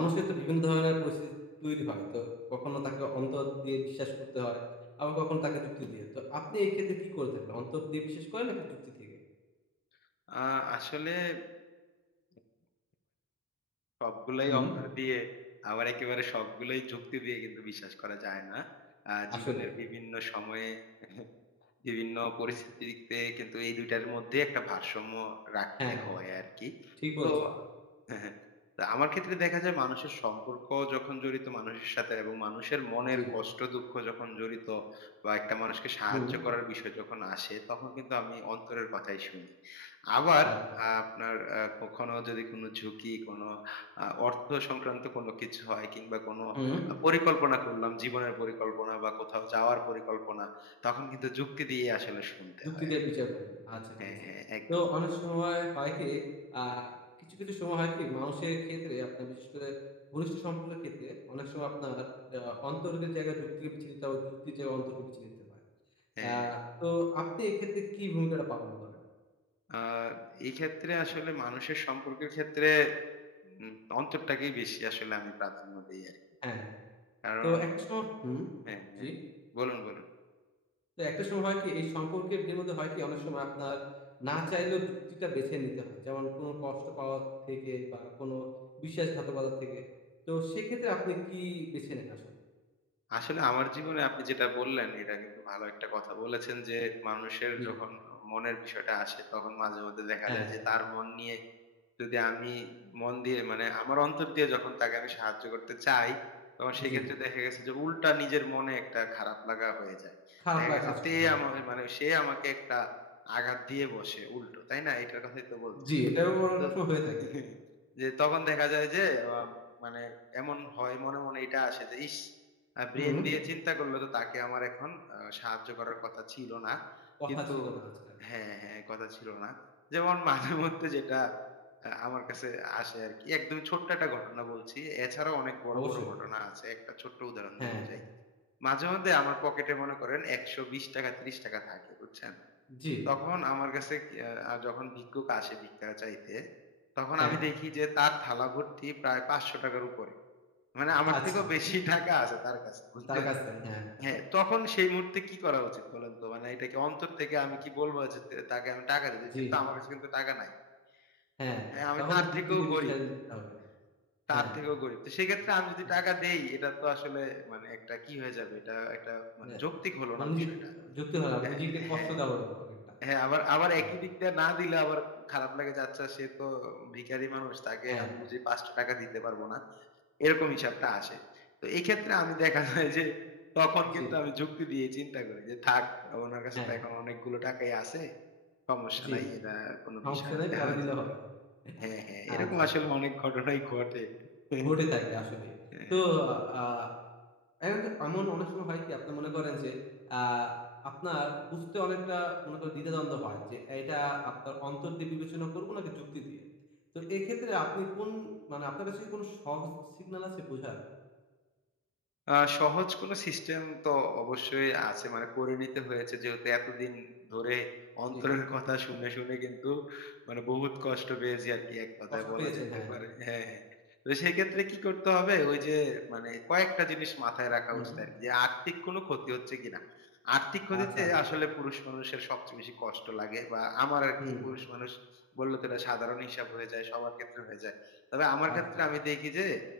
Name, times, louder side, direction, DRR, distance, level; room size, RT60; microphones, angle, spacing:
voice 1, 0.0-1.3 1.6-4.6 5.0-9.2 14.5-14.7 19.3-19.7 25.8-26.1 27.0-27.3 33.1-33.3 36.1-36.4 40.4-40.5 46.5-46.8 52.6-54.2 54.7-56.2 56.5-56.9 57.3-59.7 60.1-65.3 66.2-68.9 76.4-76.7 77.4-78.5 79.0-79.1 81.0-83.8 84.2-87.2 87.5-88.4 88.8-89.8 90.3-92.2 97.6-97.7 100.3-100.5 106.7-107.0 110.4-110.9 111.2-111.3 115.7-117.3 123.0-123.2 127.2-127.9 135.7-136.1 137.6-137.9 142.7-143.0 147.2-147.4 151.1-151.2 151.7-151.8 153.1-153.9 159.3-159.5 161.4-161.7 162.0-162.3 162.5-163.5 164.3-164.5 169.4-169.6 170.2-173.0 177.9-178.1 184.0-184.1 186.5-186.7 189.0-189.3 190.0-191.1 191.6-191.8 192.3-192.7 194.6-195.5 195.9-196.9 197.6-199.8 200.1-200.5 200.8-206.4 206.9-209.7 210.0-210.8 218.1-218.2 222.1-222.9 227.7-228.0 230.7-231.1 234.2-234.4 238.5-238.6, left 1 dB, 25° left, 1 dB, 1.3 m, -34 dB
voice 2, 10.3-11.4 14.0-15.3 15.6-18.6 19.1-20.8 21.1-21.2 21.8-26.7 27.2-27.6 28.1-28.3 28.8-46.5 47.0-52.9 54.0-54.6 66.2-66.5 69.7-72.9 73.5-76.1 77.2-77.6 78.7-79.1 79.5-80.0 93.1-101.4 102.0-106.2 106.6-112.9 113.3-115.8 116.6-116.7 117.3-117.6 118.0-122.3 122.8-126.0 126.3-126.8 127.3-127.8 128.2-129.5 129.9-131.3 131.8-136.8 137.2-138.0 138.6-141.8 142.1-142.4 143.1-146.5 147.0-150.1 150.7-153.3 154.0-160.5 161.7-162.9 164.3-170.7 171.4-172.2 173.0-179.6 180.2-181.2 181.6-183.1 183.6-188.1 188.7-190.8 191.8-194.1 194.5-194.7 195.7-196.0 212.3-217.7 218.0-223.6 224.1-229.8 230.2-234.2 234.4-235.0 235.4-237.7 238.1-239.6, left 5 dB, 45° left, 9 dB, 0.6 m, -33 dB
11.5 x 10.5 x 3.4 m, 1.3 s
head